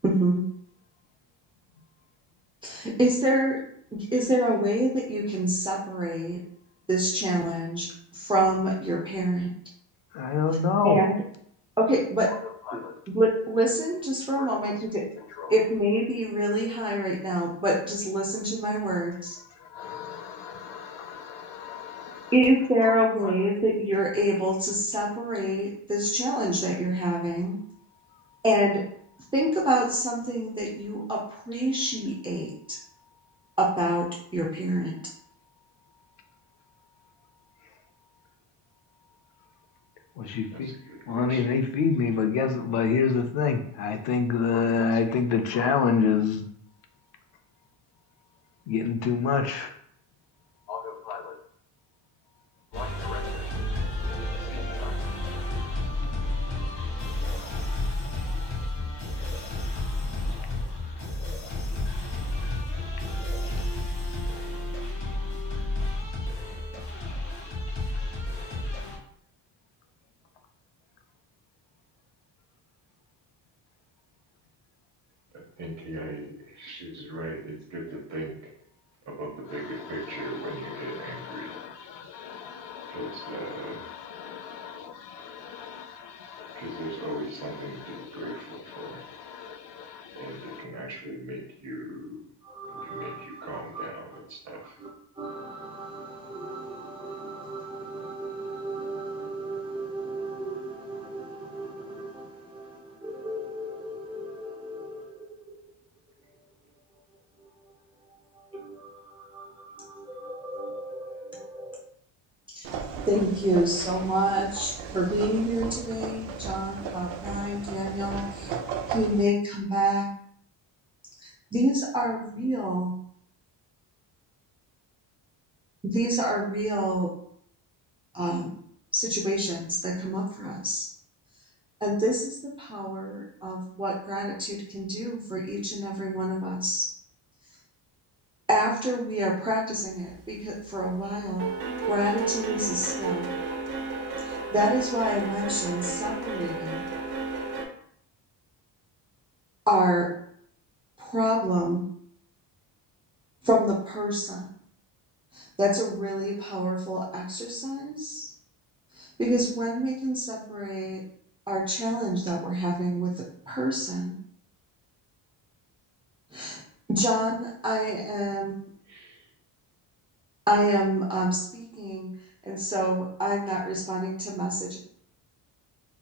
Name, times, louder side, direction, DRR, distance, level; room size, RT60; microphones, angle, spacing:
voice 1, 0.0-0.4 2.6-3.6 3.9-6.4 6.9-9.5 10.8-11.2 11.8-12.3 12.7-15.1 15.5-19.1 22.3-27.6 28.4-28.8 29.3-32.8 33.6-35.0 92.4-93.4 93.7-93.8 94.8-94.9 95.2-105.6 108.5-111.8 112.5-112.7 113.1-118.5 118.9-120.1 121.2-122.9 125.8-127.1 128.1-128.5 128.9-130.9 131.8-136.9 138.5-141.5 141.9-143.3 144.2-146.9 149.7-150.1 151.0-151.8 153.4-154.5 155.3-158.3 158.9-161.0 161.5-164.2 166.3-166.6 166.9-168.7 170.5-172.1 172.5-174.8, equal, 10° right, -4 dB, 0.5 m, -27 dB
voice 2, 10.1-11.0 12.3-12.4 12.7-12.9 14.4-14.7 15.4-15.5 19.6-22.3 22.8-22.9 23.2-23.3 40.2-40.7 41.1-46.5 48.7-49.7 50.7-51.4 52.7-53.4 54.5-54.9 79.6-79.7 80.1-86.8 87.8-88.4 88.7-90.6, left 6 dB, 75° left, 6 dB, 0.6 m, -29 dB
voice 3, 40.5-41.4 75.3-78.5 79.1-81.5 82.9-83.8 86.5-89.1 90.1-92.3 92.7-94.8 168.9-169.3, right 1 dB, 40° right, 0 dB, 1.1 m, -38 dB
sound 1, 52.7-69.0, left 1 dB, 40° left, 1.3 m, -31 dB
sound 2, 112.6-119.2, right 7 dB, 80° right, 0.6 m, -36 dB
sound 3, 140.1-140.5 140.8-147.7, right 4 dB, 60° right, 1.0 m, -33 dB
4.0 x 2.7 x 2.3 m, 0.63 s
cardioid pair, 130°, 42 cm